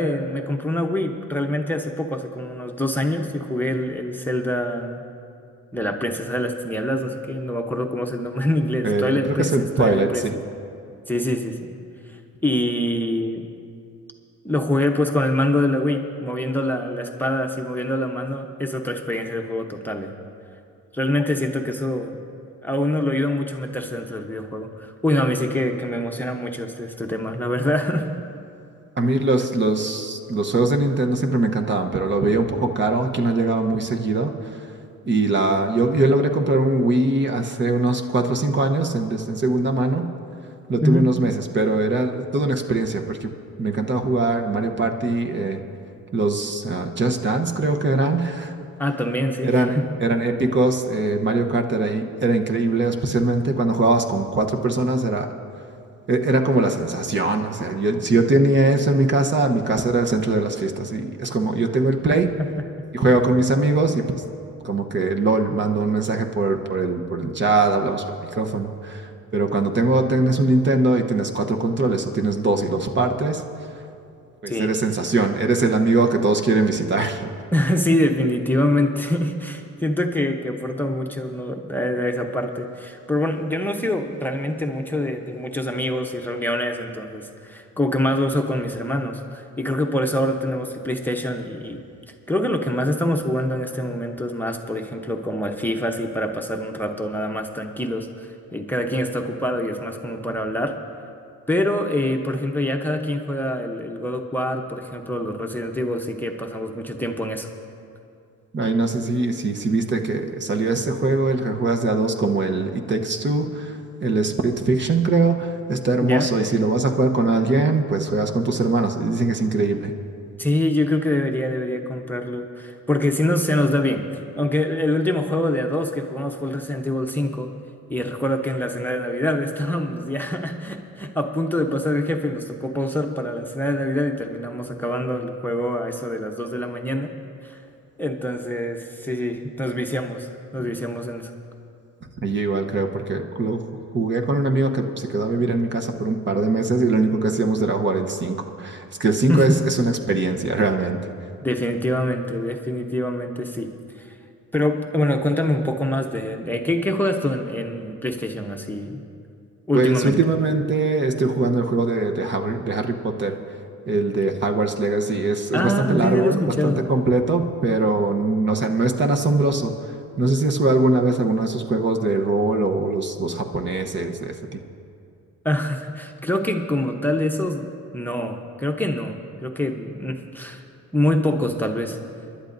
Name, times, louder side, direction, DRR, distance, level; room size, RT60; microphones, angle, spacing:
voice 1, 0.0-5.0 5.7-9.5 9.8-10.2 11.1-11.7 12.4-13.5 14.4-20.1 20.9-22.2 22.6-28.0 40.8-41.1 48.8-49.8 62.4-62.5 74.5-74.8 77.5-91.8 92.3-100.8 101.5-107.5 116.0-116.3 120.4-124.1 124.4-127.5 127.9-137.1 137.4-137.6 138.0-141.3 149.3-149.6 151.4-153.7 154.0-154.1 154.5-159.0 159.7-160.2 165.5-166.9 175.4-177.7 177.9-180.6 180.9-182.0, left 1 dB, 5° left, 2 dB, 0.9 m, -25 dB
voice 2, 8.8-10.4 29.0-34.6 35.0-40.1 40.7-43.3 43.6-45.6 46.1-48.5 49.4-55.3 56.1-62.3 62.9-64.2 64.6-73.7 74.4-77.3 108.5-119.9 142.2-143.6 143.9-151.0 159.7-163.4 163.9-166.4 166.6-169.7 170.2-174.3, right 2 dB, 40° right, 5 dB, 1.0 m, -21 dB
24.5 x 11.5 x 2.6 m, 2.5 s
cardioid pair, 90°, 30 cm